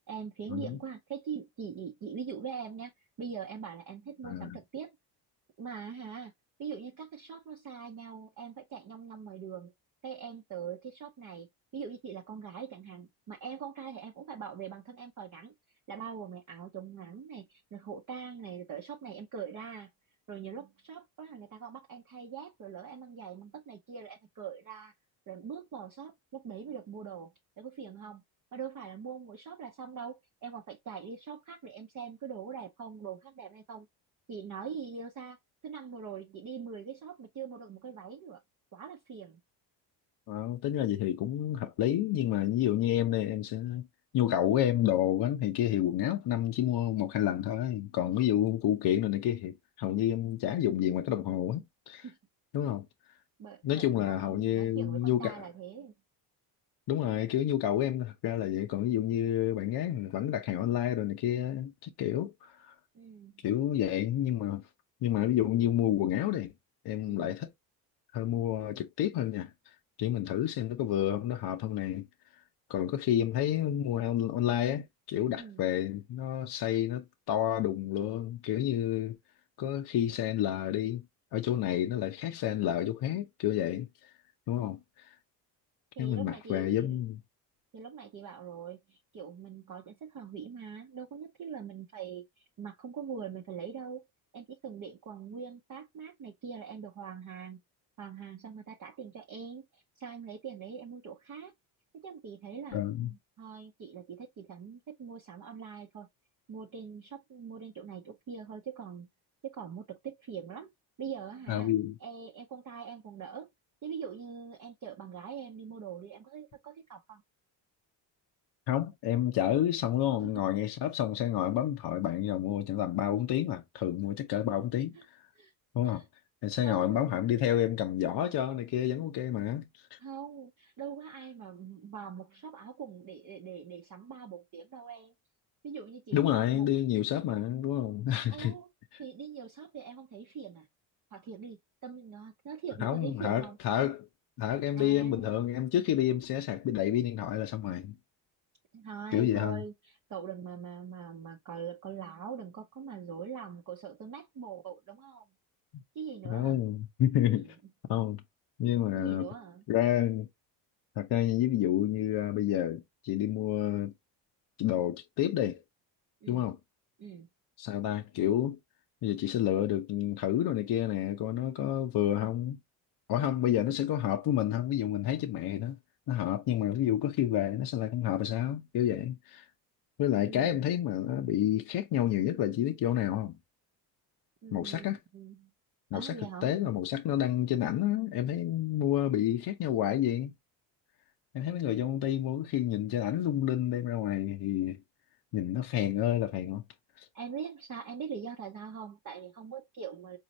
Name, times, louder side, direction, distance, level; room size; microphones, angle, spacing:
voice 1, 0.1-5.0 5.6-6.3 6.6-9.7 10.0-15.5 15.9-19.9 20.3-24.9 25.3-28.2 28.5-33.9 34.3-35.4 35.6-38.4 38.7-39.4 52.0-52.2 53.4-55.9 62.9-63.4 67.1-67.4 75.3-75.6 86.0-87.0 87.7-94.0 94.3-97.6 98.0-101.5 101.9-106.1 106.5-109.1 109.4-110.7 111.0-111.7 112.0-113.5 113.8-117.2 120.2-120.4 124.9-125.0 125.4-125.5 125.8-126.1 126.6-127.3 130.0-135.1 135.6-136.2 136.5-136.7 138.3-138.7 139.0-140.7 141.1-143.6 144.7-145.4 148.7-155.2 155.9-156.6 157.2-157.5 157.9-158.1 158.9-159.6 166.2-166.5 167.0-167.3 180.3-180.7 184.4-185.5 185.9-186.5 197.1-200.2, right 7 dB, 40° right, 0.8 m, -43 dB
voice 2, 4.2-4.6 40.3-43.9 44.1-52.0 52.5-52.9 53.6-55.4 56.9-62.7 63.4-64.6 65.0-66.5 66.8-67.5 68.1-69.5 70.0-72.1 72.7-79.2 79.6-81.0 81.3-84.1 84.5-84.8 86.0-87.2 102.7-103.1 111.5-112.0 118.7-125.0 125.7-126.0 126.4-130.0 136.1-138.5 142.8-144.1 144.4-148.0 149.1-149.6 156.2-157.5 157.9-158.2 158.6-159.3 159.7-160.3 161.0-163.9 164.6-165.6 166.3-166.6 167.6-168.6 169.0-172.6 173.1-175.8 176.1-179.4 180.0-183.4 184.5-185.0 185.9-190.3 191.3-194.8 195.3-196.6 197.0-197.1, left 12 dB, 55° left, 0.7 m, -29 dB
4.1 x 2.7 x 2.9 m
supercardioid pair, 65°, 48 cm